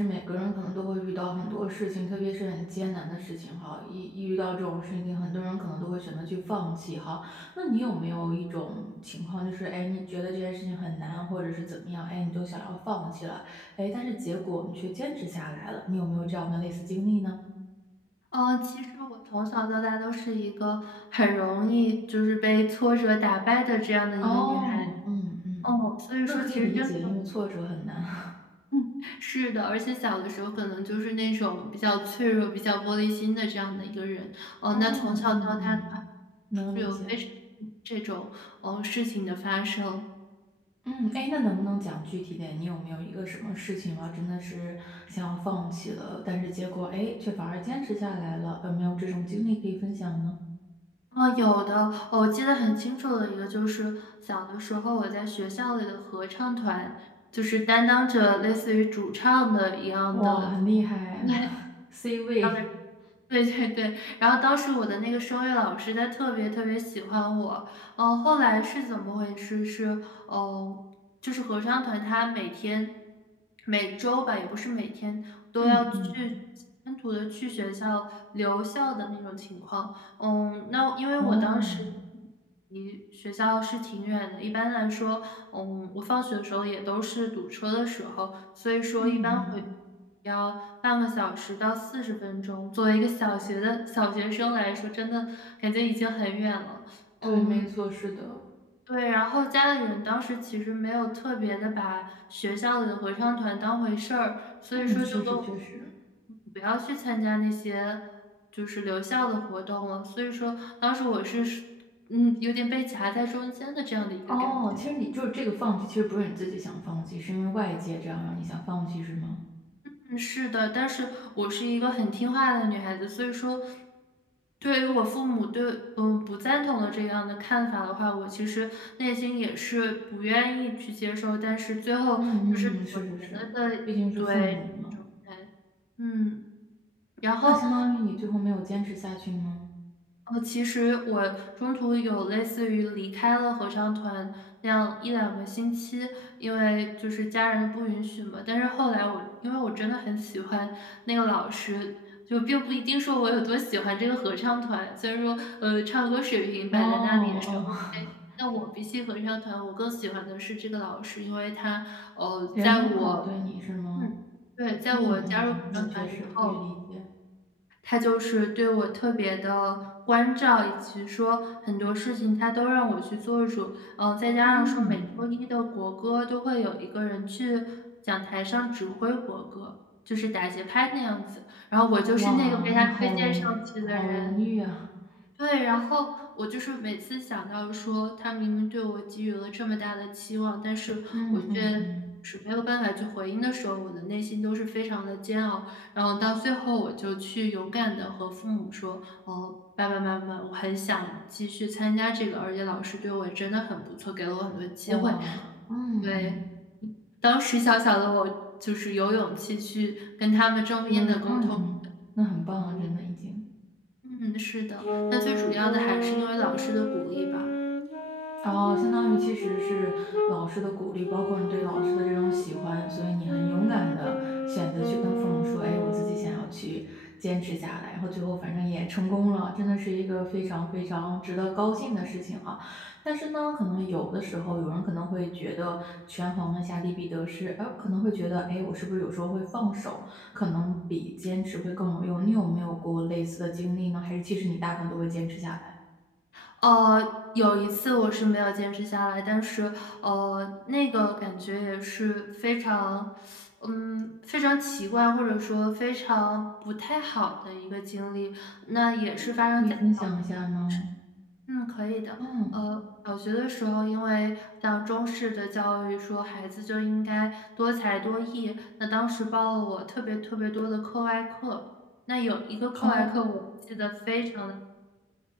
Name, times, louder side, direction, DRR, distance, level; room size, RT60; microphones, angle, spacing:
voice 1, 0.0-17.4 24.2-25.7 26.3-28.4 34.7-35.9 36.5-37.2 40.9-50.4 60.1-61.6 61.9-62.6 75.6-76.1 81.2-82.0 89.0-89.6 97.2-98.4 104.7-105.9 114.3-119.4 132.2-133.5 133.9-135.0 137.4-139.7 156.7-158.4 162.5-164.1 164.9-167.1 174.4-175.1 182.1-183.4 183.9-184.9 191.1-192.0 204.9-206.4 210.9-211.8 212.2-213.4 218.4-245.7 259.2-260.9 262.2-262.6 272.8-273.0 273.8-273.9, equal, 5° right, -5 dB, 2.0 m, -31 dB
voice 2, 18.3-24.9 25.6-26.9 28.7-36.0 36.7-37.2 37.9-40.0 51.1-57.1 57.3-60.5 61.2-61.5 62.4-62.6 63.3-70.8 71.2-72.9 73.7-75.9 76.1-76.3 76.9-81.8 82.7-83.0 83.2-89.6 90.2-97.6 98.9-105.4 106.5-108.0 108.5-111.6 112.1-114.5 120.1-123.8 124.6-132.2 132.5-132.7 133.2-133.8 134.2-134.5 135.3-135.5 136.0-136.3 137.2-137.6 140.3-151.9 152.3-158.1 158.4-163.2 164.0-164.1 164.6-166.6 167.8-169.8 170.1-177.8 178.1-179.7 180.1-184.3 185.4-191.8 192.2-199.5 199.8-205.4 206.0-206.3 207.2-208.3 208.6-211.6 212.6-212.9 214.0-217.5 246.3-259.7 260.0-260.1 261.5-262.1 262.5-262.8 263.0-271.6 272.1-273.4 273.7-274.5, left 2 dB, 60° left, 1 dB, 2.3 m, -28 dB
sound 1, 214.8-220.4 221.0-226.5, left 2 dB, 35° left, 1.1 m, -30 dB
29.0 x 9.8 x 4.0 m, 1.2 s
head